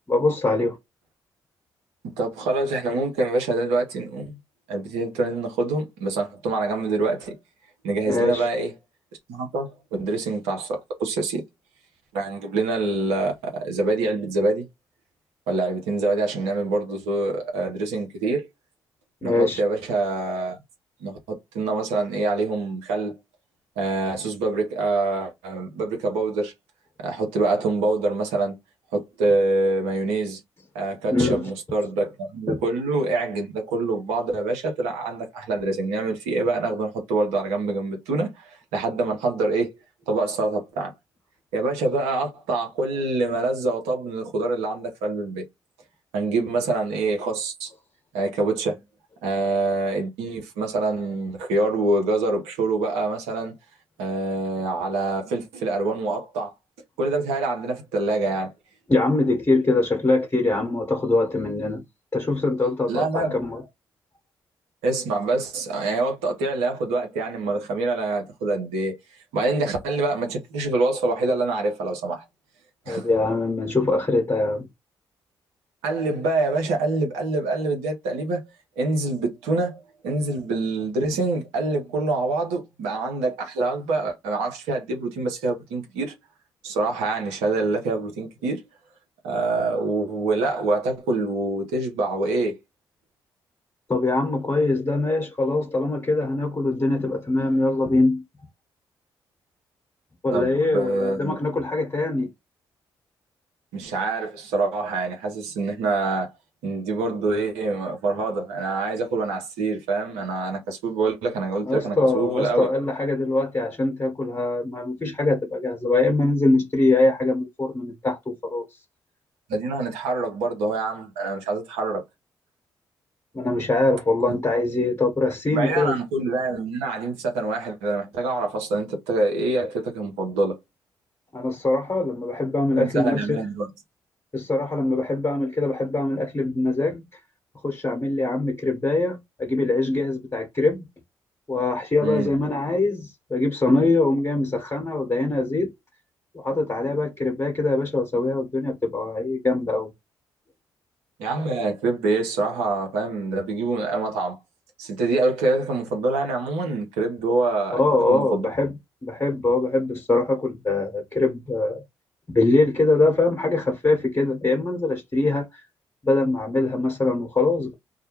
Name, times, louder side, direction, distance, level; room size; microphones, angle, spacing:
voice 1, 0.1-0.8 8.1-8.5 19.2-19.6 31.1-31.4 32.5-32.6 58.9-61.8 62.1-63.6 72.9-74.7 93.9-98.2 100.2-102.3 111.7-118.7 123.3-126.0 131.3-133.4 134.3-137.0 137.6-140.8 141.5-145.7 146.3-149.9 157.7-158.7 159.0-161.8 162.3-165.6 166.0-167.7, left 2 dB, 25° left, 0.9 m, -23 dB
voice 2, 2.2-4.4 4.7-7.4 7.8-8.7 9.3-11.4 12.1-14.7 15.5-18.5 19.2-20.6 21.0-23.2 23.8-26.5 27.0-28.5 28.9-30.4 30.7-39.7 40.1-40.9 41.5-45.4 46.1-47.7 48.1-48.8 49.2-53.5 54.0-56.5 57.0-58.5 62.9-63.3 64.8-68.9 69.3-72.2 72.9-73.1 75.8-78.4 78.8-86.1 86.6-88.6 89.2-92.6 100.3-101.4 103.7-106.3 106.6-112.7 119.5-122.0 125.5-130.6 132.7-133.7 142.0-142.3 151.2-154.4 154.8-157.8 158.1-158.5, right 3 dB, 85° right, 0.8 m, -25 dB
2.4 x 2.1 x 2.9 m
hypercardioid pair, 45°, 10 cm